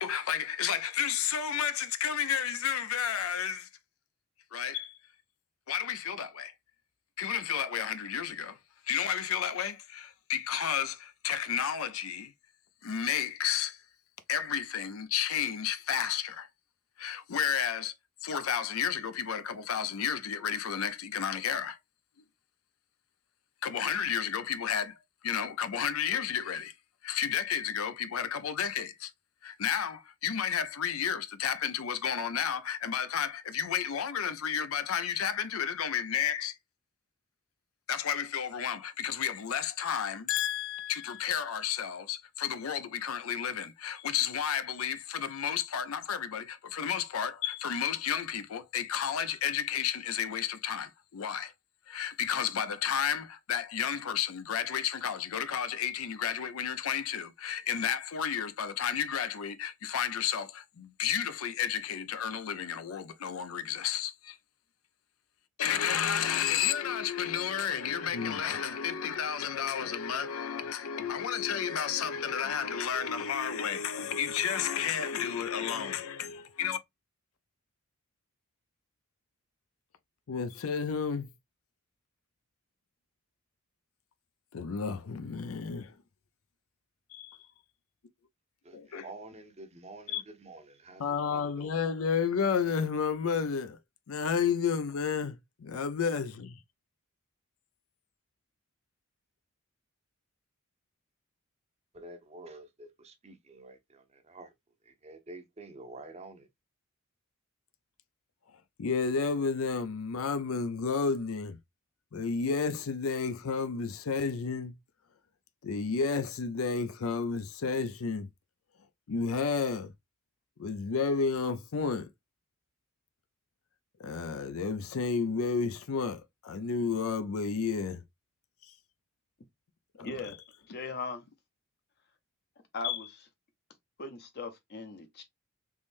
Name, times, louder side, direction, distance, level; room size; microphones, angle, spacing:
voice 1, 0.0-3.7 4.5-5.0 5.7-6.5 7.2-8.6 8.8-12.3 12.8-13.8 14.3-16.5 17.0-17.9 18.2-21.8 23.6-25.0 25.2-26.7 27.0-29.1 29.4-36.5 37.9-51.5 51.9-64.4 65.6-76.8 80.3-81.3 84.5-85.9 87.1-87.4 88.7-89.1 90.1-90.2 91.0-93.8 94.1-96.6 108.8-111.6 112.1-114.8 115.6-118.3 119.1-119.9 120.6-122.1 124.0-128.0 130.0-130.1 132.8-133.0, left 7 dB, 75° left, 0.5 m, -31 dB
voice 2, 88.6-91.8 101.9-104.5 104.8-106.5, right 2 dB, 30° right, 0.7 m, -49 dB
voice 3, 130.0-130.4 130.7-131.2 132.7-133.1 134.0-135.2, left 3 dB, 50° left, 0.8 m, -38 dB
3.7 x 3.1 x 2.5 m
head